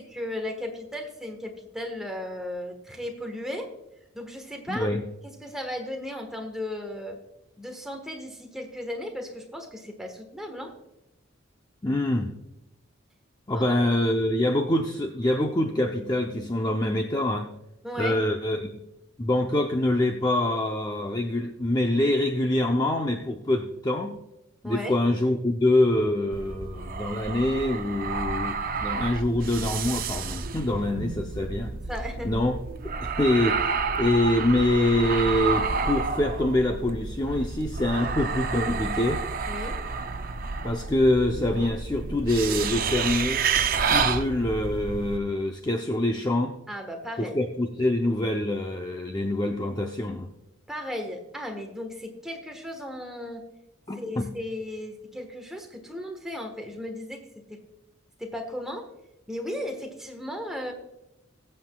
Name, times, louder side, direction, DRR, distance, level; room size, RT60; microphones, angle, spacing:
voice 1, 0.0-3.7 4.1-4.9 5.2-7.2 7.6-10.7 13.5-13.6 17.8-18.2 24.6-25.0 31.9-32.3 39.5-39.8 46.7-47.4 50.7-53.4 53.9-57.6 58.2-58.9 59.3-60.7, left 1 dB, ahead, 2 dB, 1.2 m, -35 dB
voice 2, 4.7-5.0 11.8-12.3 13.5-17.5 18.0-18.7 19.2-24.2 24.6-31.7 32.2-32.6 33.0-33.6 34.0-39.2 40.6-43.4 43.9-46.5 47.2-50.3 53.9-54.3, left 1 dB, 20° left, 2 dB, 0.6 m, -25 dB
sound 1, 26.3-45.2, right 5 dB, 40° right, 0.5 m, -30 dB
20.5 x 7.6 x 2.3 m, 0.92 s
head